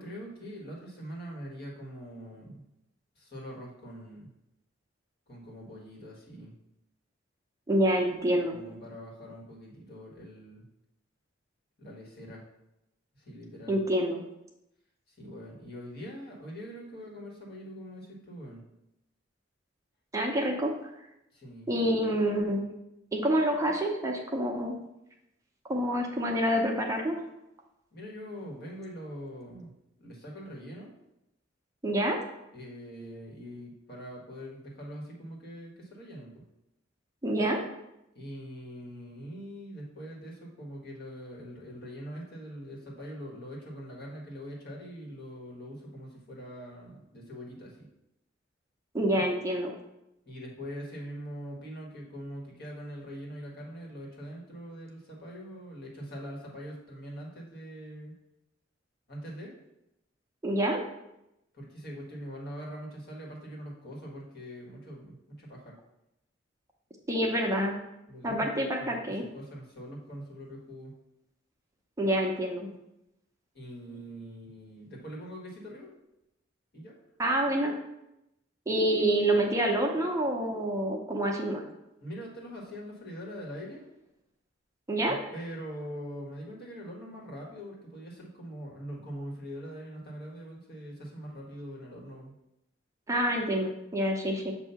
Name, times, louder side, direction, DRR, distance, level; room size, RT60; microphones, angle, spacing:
voice 1, 0.0-2.6 3.2-4.3 5.3-6.5 8.5-10.7 11.8-12.4 13.2-13.8 15.1-18.6 21.3-21.7 27.9-29.7 30.0-30.9 32.5-36.4 38.2-47.9 50.3-58.1 59.1-59.6 61.5-65.8 68.1-71.0 73.5-75.9 76.7-77.0 82.0-83.8 85.1-92.3, equal, 55° left, -2 dB, 1.6 m, -43 dB
voice 2, 7.7-8.5 13.7-14.2 20.1-20.9 21.7-22.6 23.1-24.8 25.7-27.2 31.8-32.2 37.2-37.6 48.9-49.7 60.4-60.8 67.1-67.8 68.2-69.2 72.0-72.7 77.2-77.7 78.7-81.6 84.9-85.2 93.1-94.5, right 1 dB, 15° right, 1 dB, 0.6 m, -27 dB
6.8 x 2.7 x 5.6 m, 0.87 s
head